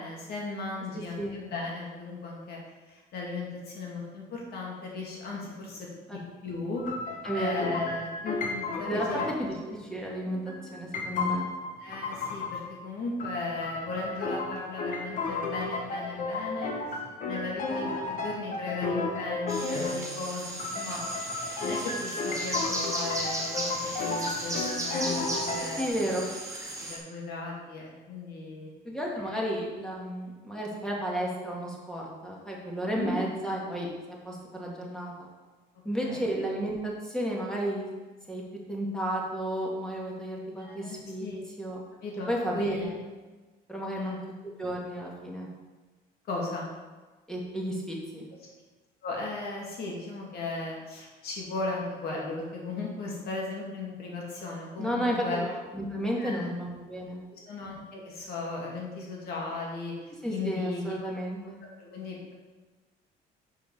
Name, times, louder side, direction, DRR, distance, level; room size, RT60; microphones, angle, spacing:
voice 1, 0.0-2.6 2.9-5.9 6.4-6.8 7.3-9.2 11.8-17.0 17.3-21.0 21.6-25.8 26.9-28.7 29.2-29.3 32.9-33.1 36.0-36.3 40.6-41.4 42.0-42.9 43.9-44.2 46.3-46.7 49.0-55.4 56.2-56.5 57.3-59.9 60.3-60.8 61.6-62.3, left 3 dB, 70° left, -2 dB, 2.2 m, -36 dB
sound 1, 6.8-9.4 10.3-12.8 13.2-20.0 20.6-25.9, left 3 dB, 50° left, 1.2 m, -33 dB
voice 2, 7.2-7.8 8.8-11.5 25.8-26.2 28.9-35.1 35.9-37.9 38.3-38.4 38.7-41.3 41.6-41.8 42.3-43.0 43.7-44.2 44.4-45.5 47.3-48.3 54.8-57.2 60.2-61.6, right 1 dB, 5° left, -3 dB, 1.8 m, -32 dB
sound 2, 19.5-27.0, right 1 dB, 20° right, 1.8 m, -35 dB
6.3 x 5.0 x 5.2 m, 1.3 s
cardioid pair, 110°, 17 cm